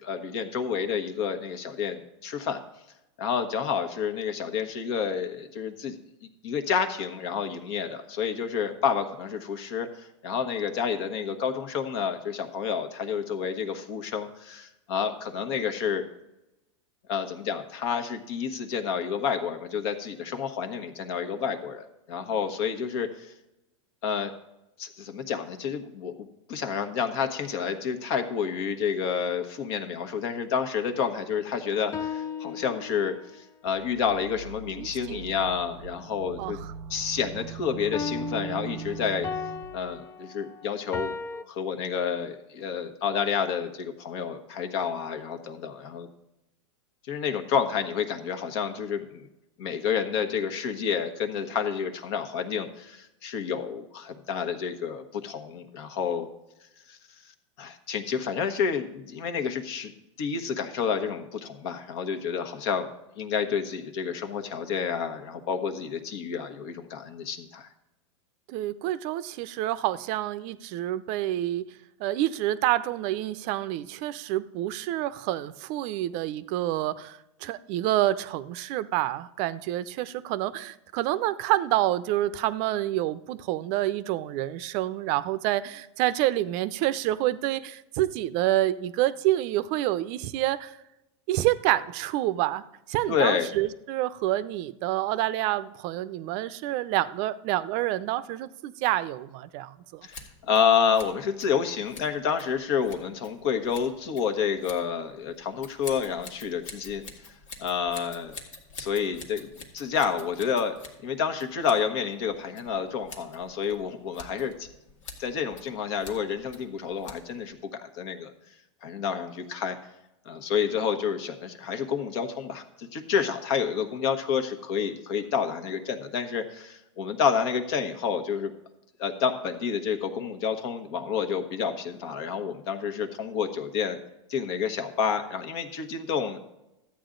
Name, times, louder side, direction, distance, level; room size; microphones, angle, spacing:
voice 1, 0.0-2.6 3.2-5.9 6.4-16.0 17.1-23.3 24.0-24.3 24.8-36.6 36.9-39.3 39.7-46.1 47.1-49.3 49.6-56.3 56.9-57.0 57.6-59.9 60.2-62.9 63.2-67.7 93.1-93.5 100.0-107.3 107.6-108.4 108.8-110.8 111.0-114.7 115.2-118.3 118.8-119.8 120.2-128.5 129.0-134.0 134.3-136.4, left 7 dB, 55° left, 1.3 m, -29 dB
sound 1, 31.5-33.4 37.9-41.4, left 6 dB, 20° left, 0.4 m, -36 dB
ambient bass A note, 33.7-40.0, right 7 dB, 85° right, 0.8 m, -41 dB
voice 2, 34.8-35.2 36.4-36.7 68.5-71.6 72.0-90.7 91.3-100.1, right 14 dB, 45° right, 0.6 m, -28 dB
Scissors, 100.0-117.5, left 3 dB, 85° left, 2.0 m, -48 dB
13.0 x 8.7 x 3.9 m
hypercardioid pair, 120°, 16 cm